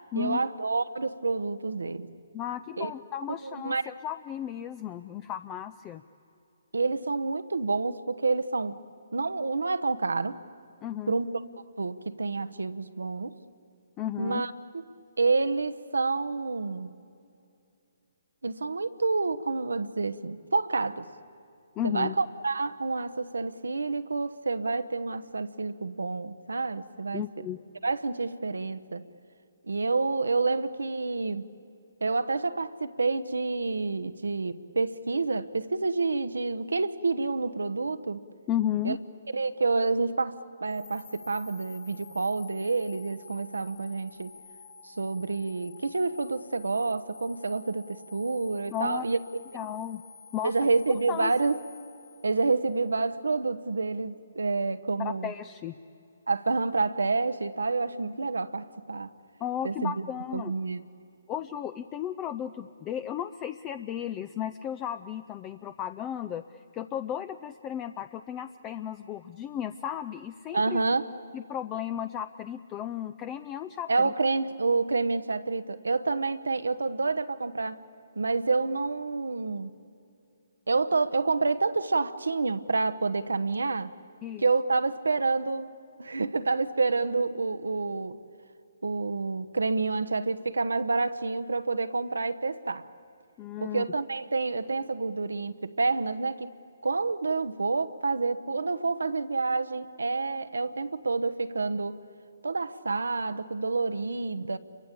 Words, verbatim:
Eu Hum, adoro os produtos dele. ah, que bom, Eles vou dar uma são muito chance. mais. Eu já vi mesmo em farmácia. E eles são muito bons porque eles são. Não, não é tão caro para um Uhum, produto que tem ativos bons, mas uhum. eles são. Eles são muito, como eu vou dizer assim, focados. Você vai Uhum, comprar um ácido salicílico, você vai ter um ácido salicílico bom, sabe? Você vai, uhum, você vai sentir diferença. E eu, eu lembro que eu até já participei de, de pesquisa, pesquisa de, de do que eles queriam no produto. Eu uhum, queria que eu- a gente par- eh, participava de vídeo call deles, eles conversavam com a gente sobre que tipo de produto você gosta, como você gosta da textura e tal. E olha que legal. eu já Mostra a recebi importância vários, eu já recebi vários produtos deles é, para como teste. para teste e tal. E eu acho muito legal participar Oh, que desse bacana. desenvolvimento. Ô, Ju, e tem um produto, de, eu não sei se é deles, mas que eu já vi também propaganda, que eu tô doida para experimentar, que eu tenho as pernas gordinhas, sabe? E sempre Aham. tive problema de atrito, é um creme É o anti-atrito. creme, o creme anti-atrito. Eu também tenho, eu tô doida para comprar, mas eu não. Eu, tô, eu comprei tanto shortinho para poder caminhar que eu Isso. tava esperando, eu tava esperando o, o, o creminho anti-atrito ficar mais baratinho para eu poder comprar e testar. Porque Hum, eu também tenho, eu tenho essa gordurinha entre pernas, né? Que quando eu vou fazer, quando eu vou fazer viagem, é, é o tempo todo eu ficando toda assada, dolorida.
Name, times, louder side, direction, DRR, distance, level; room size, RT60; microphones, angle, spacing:
voice 1, 0.1-2.1 2.8-2.9 3.4-3.8 6.7-8.8 9.1-10.4 11.1-11.3 11.8-13.3 14.2-14.5 15.2-16.9 18.4-21.1 21.8-27.5 27.8-29.1 29.6-31.4 32.0-38.2 38.8-39.0 39.3-44.3 44.8-49.4 50.4-51.6 52.2-55.3 56.3-59.1 59.6-59.9 60.3-60.8 70.5-71.1 73.9-77.8 78.1-79.7 80.7-83.9 84.4-85.7 86.0-88.2 88.8-92.8 93.6-96.5 96.8-102.0 102.4-104.6, right 3 dB, 85° right, 11 dB, 1.0 m, -28 dB
voice 2, 2.3-6.0 10.8-11.2 14.0-14.4 21.8-22.1 27.1-27.6 38.5-39.0 48.7-49.0 49.5-50.0 50.3-50.5 51.1-51.3 55.0-55.7 59.4-60.5 61.3-70.8 71.3-74.1 84.2-84.4 93.4-93.8, left 10 dB, 20° left, 12 dB, 0.6 m, -34 dB
sound 1, 40.6-52.8, left 4 dB, 65° left, 2.6 m, -50 dB
29.0 x 23.5 x 8.5 m, 2.7 s
hypercardioid pair, 145°, 0 cm